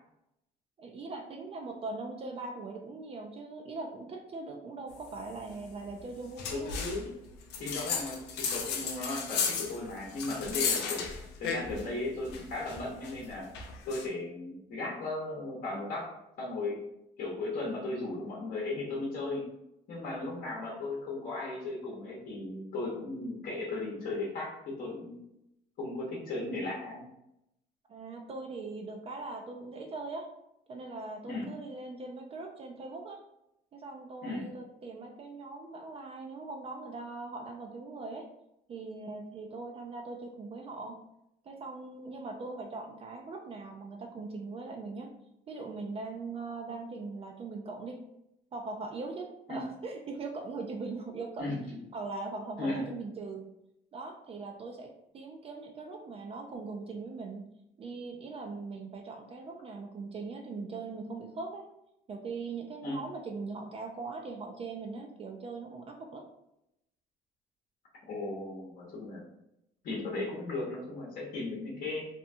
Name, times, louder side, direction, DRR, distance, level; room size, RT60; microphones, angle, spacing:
voice 1, 0.8-6.8 7.7-8.1 27.9-30.3 30.7-33.2 33.7-38.3 38.7-41.0 41.4-45.1 45.5-48.0 48.5-51.6 51.9-53.5 53.9-57.5 57.8-61.7 62.1-66.3, right 3 dB, 35° right, 3 dB, 0.4 m, -41 dB
sound 1, 6.4-7.0 7.5-11.9 12.2-14.1, left 6 dB, 90° left, 0.5 m, -34 dB
voice 2, 6.6-7.1 7.6-11.1 11.4-13.5 13.9-16.1 16.4-16.8 17.2-19.5 19.9-25.2 25.8-27.0 31.3-31.5 34.2-34.4 51.4-51.8 52.6-52.8 62.8-62.9 68.1-69.2 69.8-72.1, left 2 dB, 55° left, -3 dB, 0.8 m, -36 dB
2.8 x 2.2 x 2.6 m, 0.83 s
cardioid pair, 110°, 17 cm